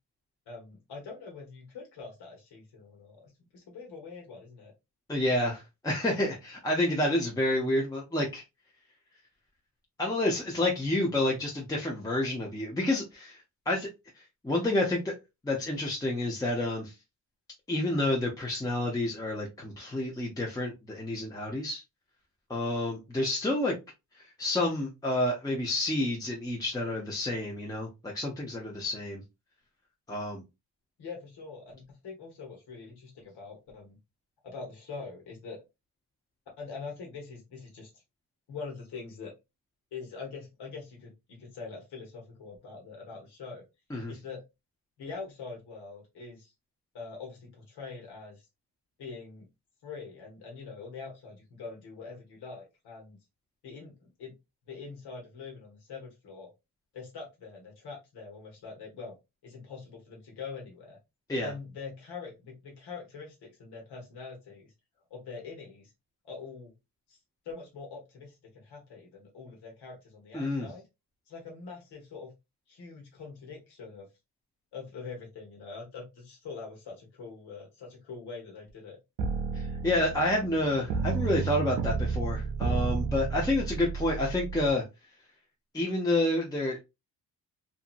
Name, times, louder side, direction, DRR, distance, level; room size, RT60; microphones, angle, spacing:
voice 1, 0.5-4.7 31.0-34.0 34.4-35.6 36.6-38.0 38.5-39.3 39.9-43.6 44.1-44.4 45.0-46.5 46.9-48.4 49.0-49.5 49.8-53.2 53.6-54.3 54.7-56.5 56.9-59.2 59.4-61.0 61.3-64.7 65.1-65.9 66.2-66.7 67.1-67.2 67.4-70.8 71.3-72.3 72.7-74.1 74.7-79.0, left 4 dB, 80° left, 0 dB, 1.3 m, -44 dB
voice 2, 5.1-8.4 10.0-13.4 13.7-13.9 14.2-15.1 15.4-16.9 17.7-21.8 22.5-23.7 24.2-29.2 30.1-30.4 43.9-44.1 61.3-61.5 70.3-70.7 79.5-84.8 85.7-86.8, left 1 dB, 10° left, -2 dB, 0.6 m, -29 dB
Transition Bass, 79.2-84.7, right 4 dB, 90° right, 0.6 m, -32 dB
2.8 x 2.6 x 2.5 m, 0.24 s
cardioid pair, 120°, 39 cm